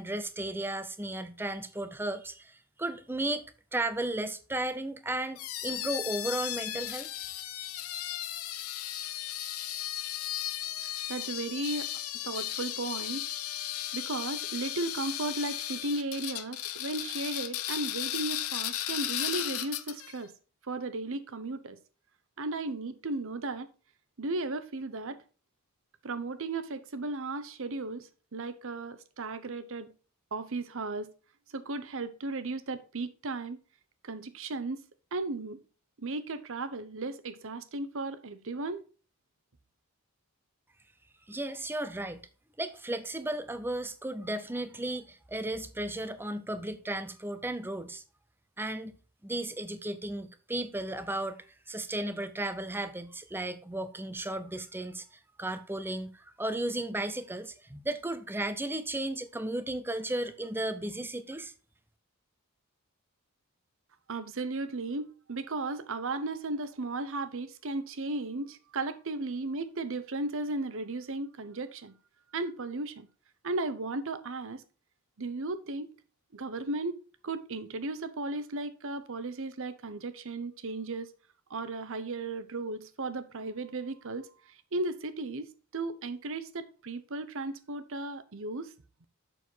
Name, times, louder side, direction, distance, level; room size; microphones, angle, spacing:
voice 1, 0.0-7.1 41.3-42.3 42.6-48.0 48.6-49.0 49.2-55.0 55.4-61.5, right 1 dB, 10° right, 0.6 m, -34 dB
Squeaky balloon, 5.4-20.2, left 12 dB, 75° left, 0.7 m, -35 dB
voice 2, 10.8-11.9 12.2-13.3 13.9-20.3 20.7-21.8 22.4-23.7 24.2-25.2 26.0-29.9 30.3-31.1 31.5-33.6 34.0-34.8 35.1-35.6 36.0-38.8 64.1-71.9 72.3-73.1 73.4-74.6 75.2-75.9 76.3-81.1 81.5-88.7, right 2 dB, 65° right, 0.8 m, -35 dB
7.2 x 6.4 x 4.5 m
head